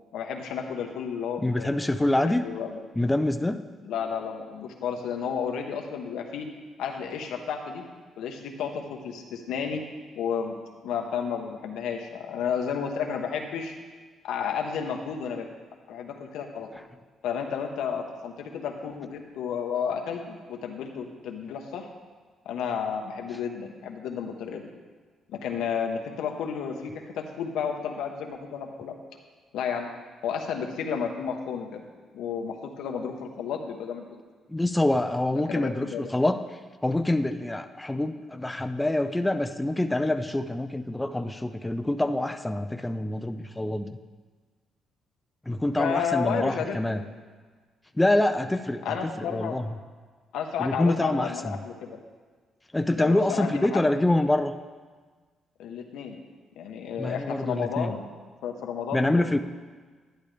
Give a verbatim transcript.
ما بحبش انا اكل الفول اللي هو ما بتحبش الفول العادي المدمس ده؟ لا لا لا ما بحبوش خالص، لان هو اوريدي اصلا بيبقى فيه عارف القشره بتاعته دي، والقشره دي بتقعد تدخل في اسناني وما ما بحبهاش. انا زي ما قلت لك انا ما بحبش ابذل مجهود وانا باكل، بحب اكل كده خلاص. فانت لو انت طحنت لي كده الفول وجبت واكلت وتبلته التتبيله الصح، انا بحبه جدا بحبه جدا بالطريقه دي. لكن انك انت بقى كل في حتت فول بقى وافضل بقى ابذل مجهود وانا باكلها، لا يعني هو اسهل بكتير لما يكون مطحون كده ومحطوط كده مضروب في الخلاط، بيبقى جامد جدا. بص هو هو ممكن ما يضربش بالخلاط، هو ممكن بال- يعني حبوب بحبايه وكده، بس ممكن تعملها بالشوكه، ممكن تضغطها بالشوكه كده، بيكون طعمه احسن على فكره من المضروب بالخلاط ده، بيكون طعمه احسن ما والله مش بمراحل هتفرق. كمان. لا لا هتفرق انا هتفرق الصراحه والله، انا الصراحه بيكون له اتعودت طعم على احسن. اكله كده. انت بتعملوه اصلا في البيت ولا اتعودت بتجيبه من بره؟ الاثنين يعني. ما هي احنا في برضه رمضان الاثنين في في رمضان بنعمله في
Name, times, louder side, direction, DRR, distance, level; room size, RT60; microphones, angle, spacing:
voice 1, 0.1-1.7 2.2-2.8 3.8-6.5 6.8-7.8 8.2-9.8 10.1-10.5 10.8-13.7 14.2-15.5 15.9-16.7 17.2-21.8 22.4-24.7 25.3-28.9 29.5-29.9 30.2-31.8 32.1-34.2 35.3-36.1 45.7-47.0 48.8-49.6 50.3-52.0 53.0-53.9 55.6-56.2 56.6-58.0 58.4-59.4, left 7 dB, 85° left, 3 dB, 1.1 m, -32 dB
voice 2, 1.4-2.4 3.0-3.6 34.5-36.4 36.8-44.0 45.5-47.0 48.0-49.0 49.3-49.6 50.6-51.5 52.7-54.5 57.0-57.9 58.9-59.4, left 1 dB, 10° left, 8 dB, 0.5 m, -25 dB
11.0 x 10.5 x 3.4 m, 1.4 s
cardioid pair, 90°, 0 cm